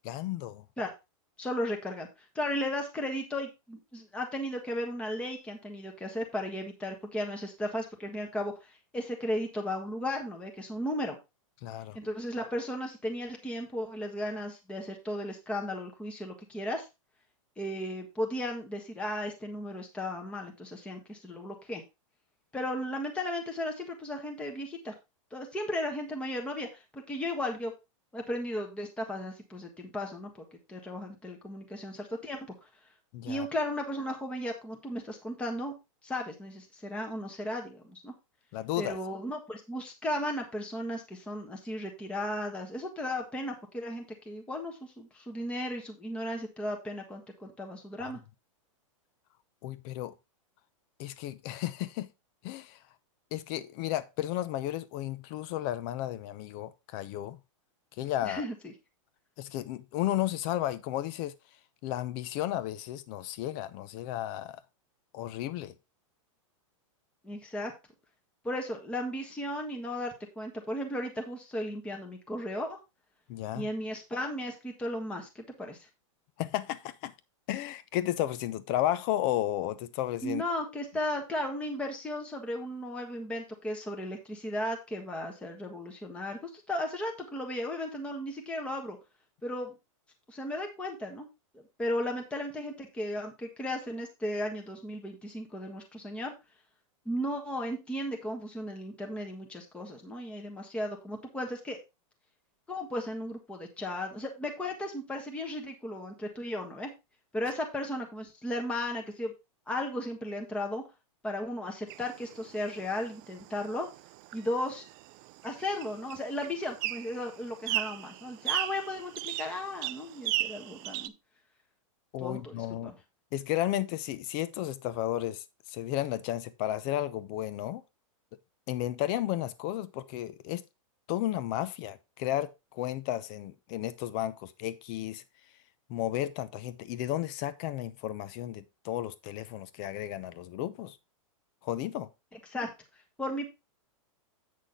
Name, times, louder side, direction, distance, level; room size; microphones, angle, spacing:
voice 1, 0.0-0.6 11.6-12.0 33.1-33.5 38.5-39.0 48.0-48.1 49.6-50.1 51.0-52.1 52.4-52.8 53.3-57.4 58.0-58.4 59.4-61.3 61.8-64.6 65.1-65.7 73.3-73.7 76.4-77.1 77.5-80.4 122.1-122.9 123.3-127.8 128.7-130.6 131.1-135.2 135.9-141.0 141.6-142.1, left 13 dB, 40° left, 0.8 m, -33 dB
voice 2, 1.4-2.1 2.3-8.5 8.9-11.2 11.9-16.8 17.6-21.8 22.5-24.9 25.3-27.7 28.1-30.3 30.7-32.5 33.3-35.7 36.0-38.1 38.8-48.2 58.2-58.7 67.2-67.7 68.4-72.8 73.5-75.8 80.2-89.0 89.4-89.8 90.3-91.3 91.8-96.3 97.0-101.8 102.7-106.9 107.3-109.3 109.7-110.8 111.2-113.9 114.3-114.8 115.4-121.1 122.2-122.9 142.5-142.7 143.2-143.5, left 1 dB, 5° left, 1.3 m, -35 dB
sound 1, 111.9-121.1, right 17 dB, 40° right, 0.4 m, -37 dB
8.5 x 6.3 x 3.7 m
hypercardioid pair, 145°, 17 cm